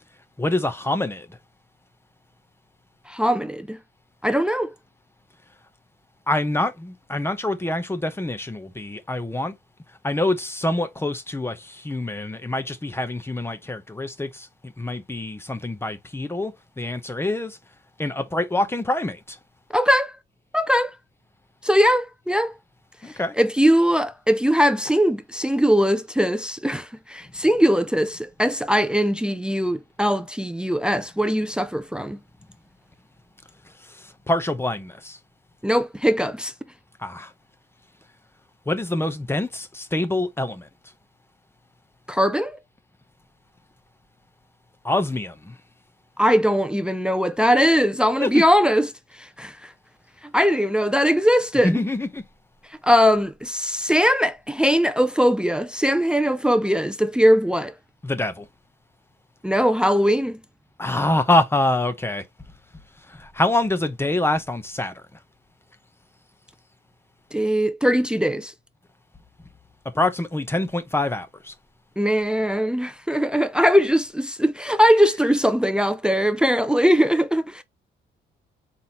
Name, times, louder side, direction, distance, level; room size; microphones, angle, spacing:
voice 1, 0.4-1.3 6.3-9.5 10.0-17.6 18.0-19.4 23.0-23.3 33.8-35.2 37.0-37.3 38.7-40.7 44.8-45.6 48.2-48.4 51.6-52.2 58.0-58.5 60.8-62.3 63.1-65.0 69.9-71.5, left 2 dB, 10° left, 0.8 m, -25 dB
voice 2, 3.1-3.8 4.2-4.7 19.7-20.1 20.5-20.9 21.6-22.5 23.1-32.2 35.6-36.5 42.1-42.6 46.2-49.7 50.2-51.8 52.8-57.7 59.4-60.4 67.3-68.5 72.0-77.6, equal, 5° right, 0.4 m, -20 dB
4.3 x 3.7 x 3.0 m
cardioid pair, 90°, 20 cm